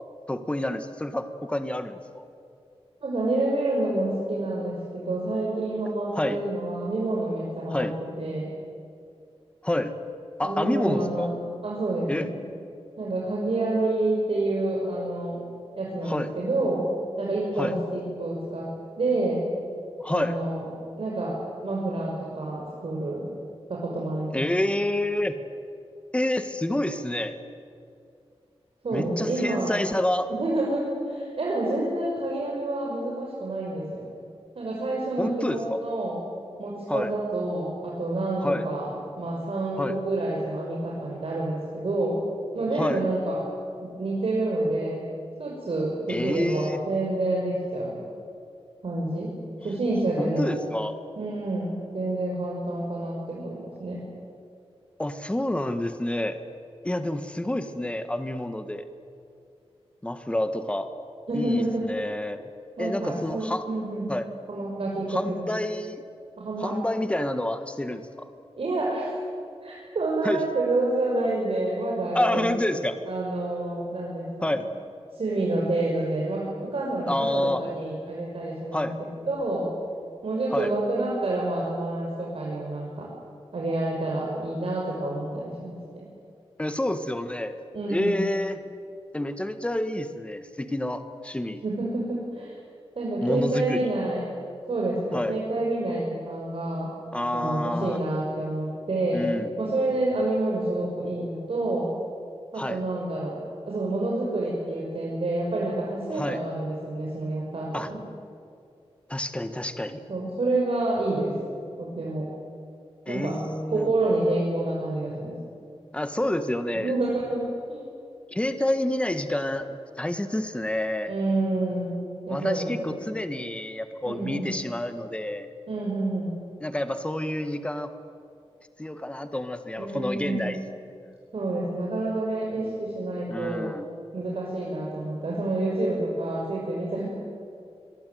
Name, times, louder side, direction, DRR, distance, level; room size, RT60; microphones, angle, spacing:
voice 1, 0.3-2.3 6.1-6.4 7.7-8.0 9.6-10.0 10.4-11.3 12.1-12.3 16.0-16.3 17.6-17.7 20.0-20.4 24.3-25.4 26.1-27.3 28.9-30.3 35.2-35.8 36.9-37.1 38.4-38.6 39.8-40.0 42.8-43.0 46.1-46.8 50.2-50.9 55.0-56.4 56.8-58.8 60.0-60.9 61.3-62.5 62.8-63.6 64.1-64.3 65.1-66.0 66.6-68.3 70.2-70.4 72.1-72.9 74.4-74.6 77.1-77.6 78.7-78.9 80.5-80.7 86.6-87.5 87.9-88.6 89.1-91.6 93.2-93.9 95.1-95.4 97.1-98.0 99.1-99.5 102.5-102.8 106.1-106.4 107.7-107.9 109.1-110.0 113.1-113.9 115.9-116.9 118.3-121.1 122.3-125.5 126.6-127.9 128.8-130.6 132.6-132.8 133.3-133.9, left 1 dB, 10° left, 9 dB, 1.6 m, -28 dB
voice 2, 3.0-7.9 8.2-8.5 10.4-11.4 11.6-12.3 13.0-15.4 15.8-16.9 17.2-18.7 19.0-19.5 20.1-20.6 21.0-21.4 21.6-23.3 23.7-24.4 28.8-29.8 30.3-34.1 34.6-36.2 36.6-38.9 39.2-42.2 42.5-43.4 44.0-45.0 45.4-48.0 48.8-49.3 49.6-50.5 51.2-54.0 61.3-61.8 62.8-64.1 64.5-65.5 66.4-66.9 68.6-69.1 69.6-72.5 73.0-74.5 75.2-78.9 79.3-79.7 80.2-83.1 83.5-86.1 87.7-88.2 91.6-92.6 93.0-94.3 94.7-96.9 97.3-99.3 99.6-101.9 102.5-103.4 103.7-108.0 110.1-111.3 111.8-112.3 113.1-113.3 113.7-115.3 116.7-117.8 121.0-122.0 122.3-122.9 124.0-124.5 125.7-126.3 129.8-130.5 131.3-133.7 134.1-137.1, right 2 dB, 60° right, -3 dB, 5.9 m, -28 dB
26.5 x 23.0 x 9.5 m, 2.4 s
wide cardioid pair, 130°, 11 cm